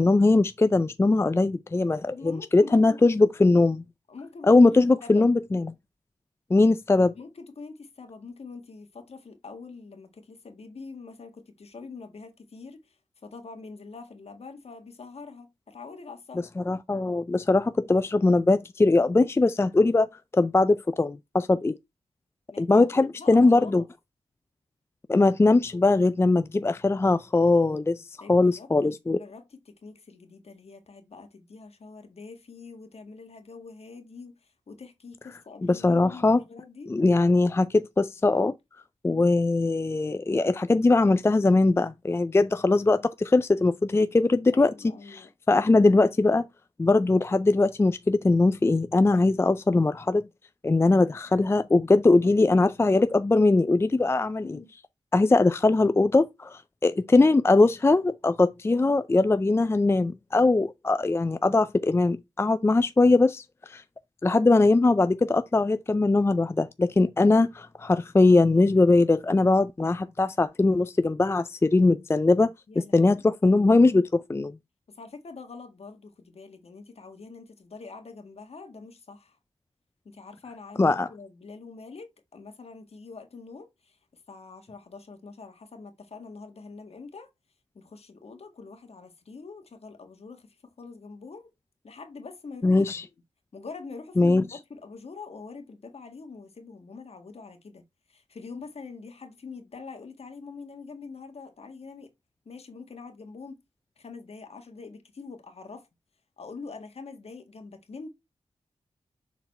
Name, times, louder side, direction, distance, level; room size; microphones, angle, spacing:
voice 1, 0.0-3.8 4.5-5.7 6.5-7.1 16.6-20.1 20.3-21.7 22.6-23.8 25.1-28.0 28.3-29.2 35.7-36.4 36.9-38.5 39.0-44.7 45.1-46.5 46.8-50.2 50.6-54.6 55.1-63.8 64.2-74.5 80.8-81.1 92.6-93.0 94.2-94.4, left 3 dB, 20° left, 0.4 m, -21 dB
voice 2, 2.1-3.0 4.1-4.7 5.0-5.3 7.2-16.5 22.5-23.9 28.2-36.9 39.1-39.4 44.5-45.3 54.4-54.7 72.7-73.1 74.9-79.4 80.0-87.3 87.7-90.5 90.8-91.5 91.8-92.8 93.5-97.8 98.1-102.1 102.4-103.6 104.0-105.9 106.4-108.1, left 4 dB, 65° left, 1.7 m, -44 dB
6.8 x 4.1 x 4.2 m
cardioid pair, 65°, 11 cm